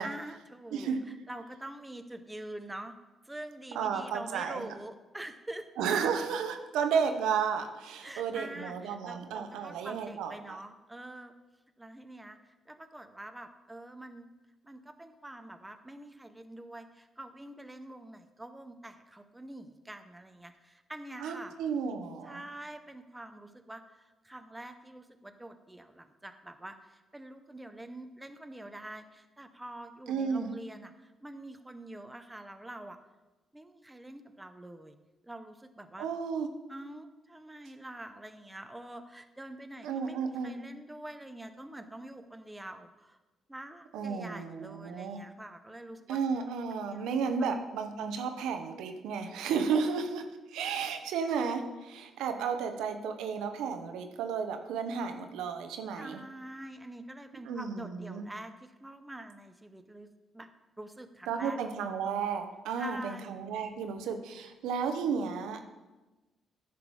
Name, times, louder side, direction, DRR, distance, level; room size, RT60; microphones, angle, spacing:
voice 1, 0.0-2.9 3.2-5.7 8.0-11.3 11.8-14.3 14.6-21.5 22.2-33.0 33.5-35.0 35.2-36.1 36.7-43.2 43.5-46.2 46.9-47.0 47.4-47.6 56.0-60.1 60.3-60.5 60.8-61.6 62.8-63.3, right 1 dB, 10° right, 7 dB, 0.7 m, -45 dB
voice 2, 3.7-4.7 5.8-10.6 21.2-22.4 30.1-30.5 36.0-36.5 39.8-40.5 43.9-45.2 46.1-50.2 50.5-56.2 57.5-58.2 61.3-65.6, right 6 dB, 90° right, 6 dB, 0.9 m, -33 dB
10.5 x 5.9 x 4.8 m, 1.1 s
cardioid pair, 90°, 0 cm